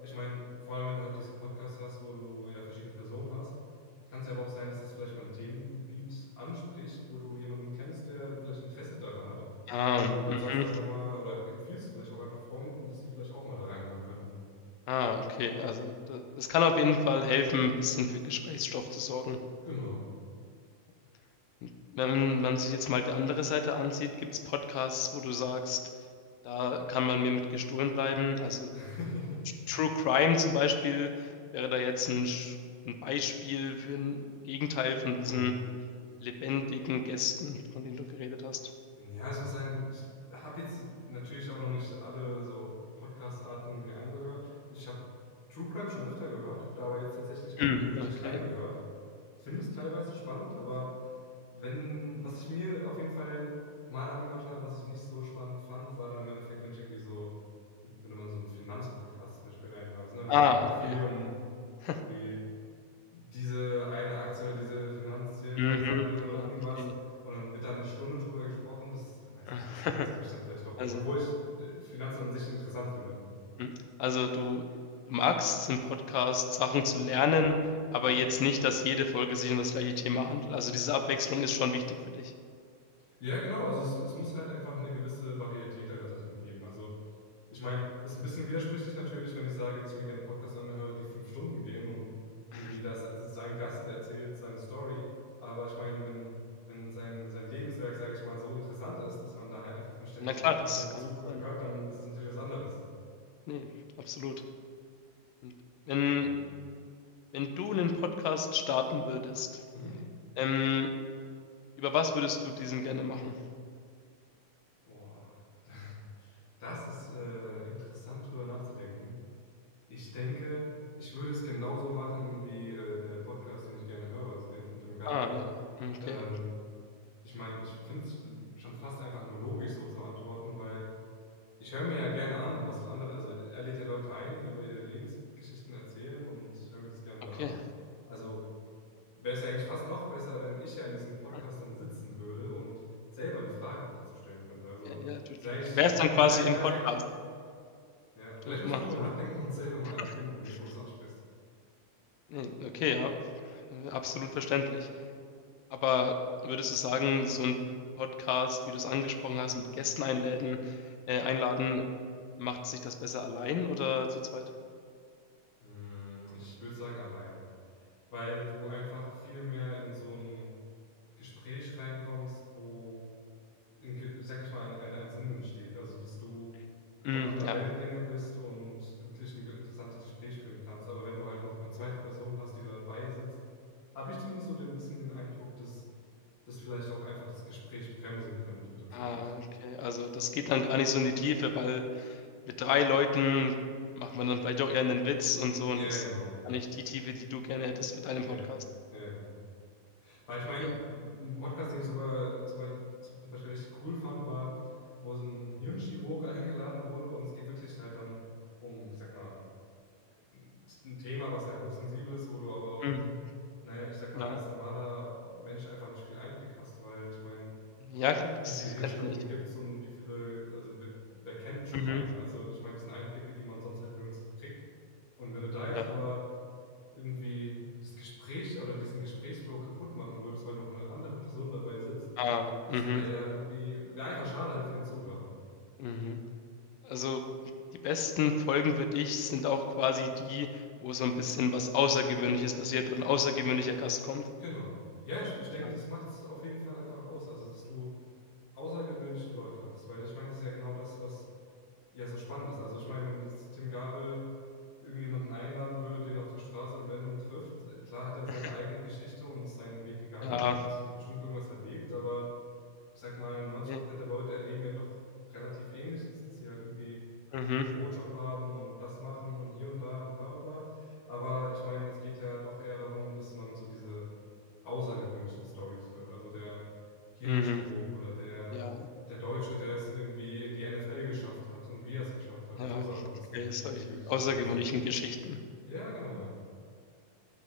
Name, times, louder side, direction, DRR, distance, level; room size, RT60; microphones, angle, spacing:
voice 1, 0.0-3.5 4.1-9.4 9.9-14.4 19.6-20.0 28.7-29.8 35.2-35.5 39.0-40.0 40.3-45.0 45.5-48.7 49.4-50.9 51.5-53.5 53.9-57.3 57.8-60.5 60.8-61.3 61.9-62.4 63.1-66.8 67.1-69.9 70.2-73.2 83.2-86.9 87.5-92.1 92.5-95.0 95.4-96.3 96.7-100.3 100.7-102.7 106.2-106.4 109.7-109.9 114.9-115.4 115.6-119.2 119.9-120.7 121.0-125.4 126.0-126.5 127.2-130.8 131.6-137.5 138.1-138.4 139.1-142.7 143.1-143.9 144.2-145.0 145.4-146.6 148.2-151.1 165.6-167.4 168.1-170.5 171.2-173.0 173.8-176.5 177.2-183.3 183.9-185.8 186.5-188.6 189.0-189.3 195.7-196.3 198.2-198.5 198.9-199.4 200.0-204.6 205.0-208.1 208.6-209.4 210.3-210.6 210.8-212.9 213.6-217.5 218.4-224.5 225.2-226.2 226.9-227.5 227.8-232.0 232.7-235.3 244.4-244.7 245.0-248.0 248.5-251.2 251.9-254.2 254.8-260.6 261.0-262.2 262.9-264.9 265.3-267.0 267.7-274.0 274.6-276.6 277.1-278.6 279.1-284.4 285.7-286.3, left 2 dB, 40° left, -9 dB, 3.0 m, -39 dB
voice 2, 9.7-10.7 14.9-19.4 21.6-25.9 26.5-28.7 29.7-32.6 32.9-35.5 36.2-38.6 47.6-48.4 60.3-61.0 61.8-62.0 65.6-66.5 66.8-66.9 69.5-70.1 70.8-71.1 73.6-73.7 74.0-74.6 75.1-77.5 77.9-82.3 92.5-92.8 100.2-101.4 103.5-103.7 104.0-104.4 105.4-105.5 105.9-106.3 107.3-109.5 110.4-110.9 111.8-113.4 125.1-125.5 125.8-126.2 137.4-137.6 141.3-141.4 144.9-145.2 145.7-147.0 148.5-149.1 150.0-150.1 150.5-150.6 152.3-154.9 155.7-156.1 156.4-157.6 158.0-160.8 161.1-161.8 162.4-164.4 177.0-177.6 188.9-192.2 192.5-193.6 194.0-196.0 196.5-198.6 200.6-200.7 212.8-213.1 214.1-214.4 217.8-219.2 221.7-222.1 225.7-226.0 232.2-233.0 235.8-236.2 236.8-237.5 237.8-244.2 245.6-245.7 258.3-258.5 260.2-260.6 263.7-263.8 267.3-267.7 277.2-277.6 278.5-278.9 282.6-282.9 283.3-285.4, left 6 dB, 85° left, 7 dB, 2.3 m, -31 dB
14.5 x 5.9 x 3.8 m, 2.2 s
omnidirectional pair, 4.0 m